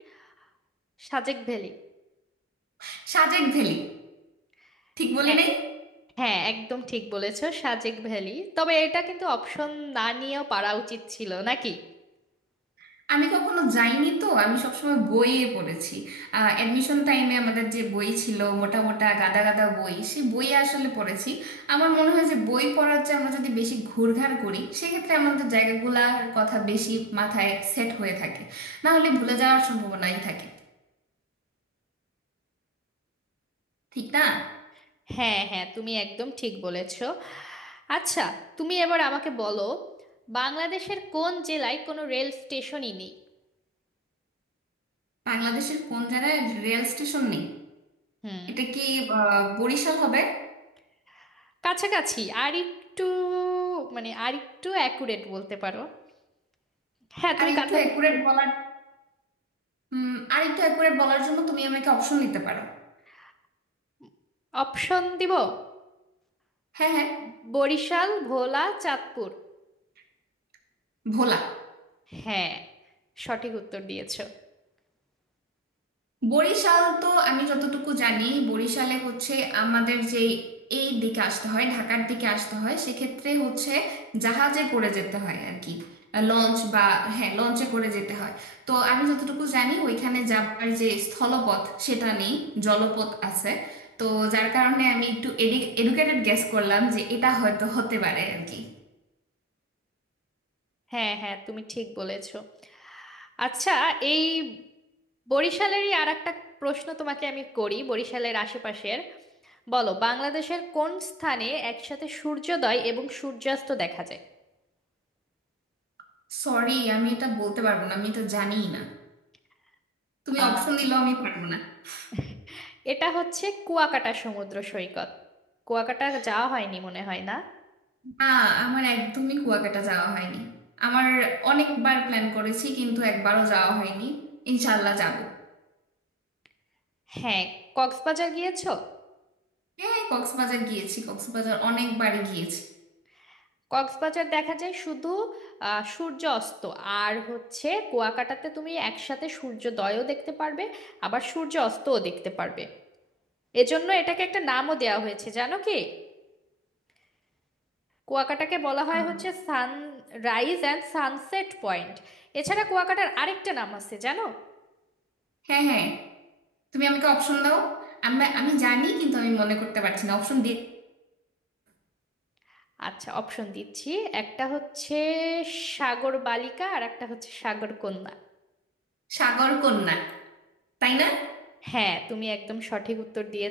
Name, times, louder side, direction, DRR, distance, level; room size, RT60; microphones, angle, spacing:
voice 1, 1.0-1.7 5.2-5.4 6.2-11.8 35.1-39.8 40.3-43.1 48.2-48.6 51.2-51.3 51.6-52.6 53.0-55.9 57.1-57.8 63.2-63.3 64.0-64.1 64.5-65.5 67.4-69.3 72.1-72.6 73.2-74.3 100.9-102.4 102.8-104.6 105.3-106.3 106.6-109.0 109.7-114.0 120.4-120.7 122.1-125.1 125.7-127.4 137.1-137.5 137.8-138.8 143.7-152.1 152.4-152.7 153.5-155.9 158.1-164.3 172.8-178.1 181.6-183.5, equal, ahead, 8 dB, 0.7 m, -29 dB
voice 2, 2.8-3.9 5.0-5.6 13.1-30.4 34.0-34.4 45.3-47.5 48.5-50.3 57.4-58.5 59.9-62.7 66.7-67.1 71.0-71.5 76.2-80.4 80.7-85.9 86.1-98.7 116.3-118.9 120.3-121.6 121.8-122.1 128.2-130.5 130.8-134.2 134.5-135.3 139.8-142.6 158.9-159.2 165.5-166.0 166.7-167.7 168.0-170.6 179.1-180.1 180.8-181.2, right 3 dB, 50° right, 5 dB, 1.3 m, -24 dB
15.0 x 6.1 x 4.1 m, 0.99 s
head